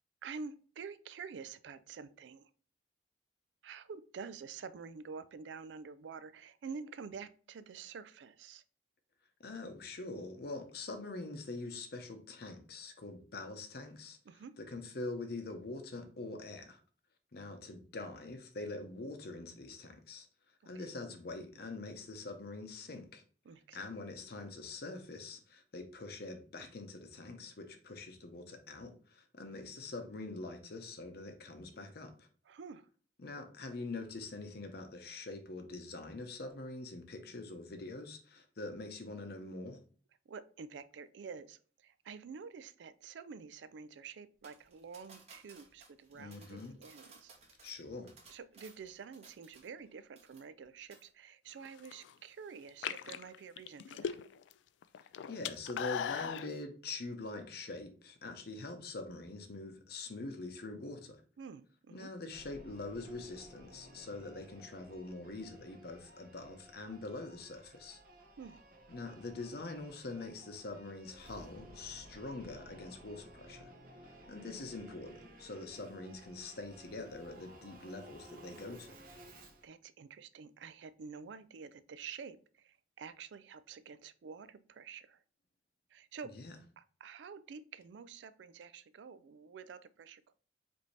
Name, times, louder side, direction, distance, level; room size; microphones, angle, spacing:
voice 1, 0.2-2.5 3.6-8.6 14.3-14.5 20.7-20.9 23.4-23.9 32.5-32.9 40.3-47.3 48.3-54.2 61.4-62.1 68.4-68.6 79.6-85.2 85.9-86.3 86.8-90.3, right 5 dB, 85° right, 0.4 m, -48 dB
voice 2, 9.4-14.2 14.6-16.8 17.3-20.3 20.6-23.2 23.7-32.3 33.2-39.8 46.1-46.8 47.6-48.1 55.3-61.2 61.9-68.0 68.9-73.7 74.3-79.0 86.3-86.6, left 2 dB, 60° left, 0.8 m, -44 dB
sound 1, 44.4-49.9 50.2-50.6 50.9-51.1, right 3 dB, 40° right, 1.2 m, -59 dB
sound 2, 51.7-52.1 52.7-54.5 54.8-56.5, left 8 dB, 90° left, 0.3 m, -38 dB
Singing / Musical instrument, 62.3-79.7, right 1 dB, 55° right, 0.8 m, -56 dB
5.1 x 2.7 x 3.2 m
head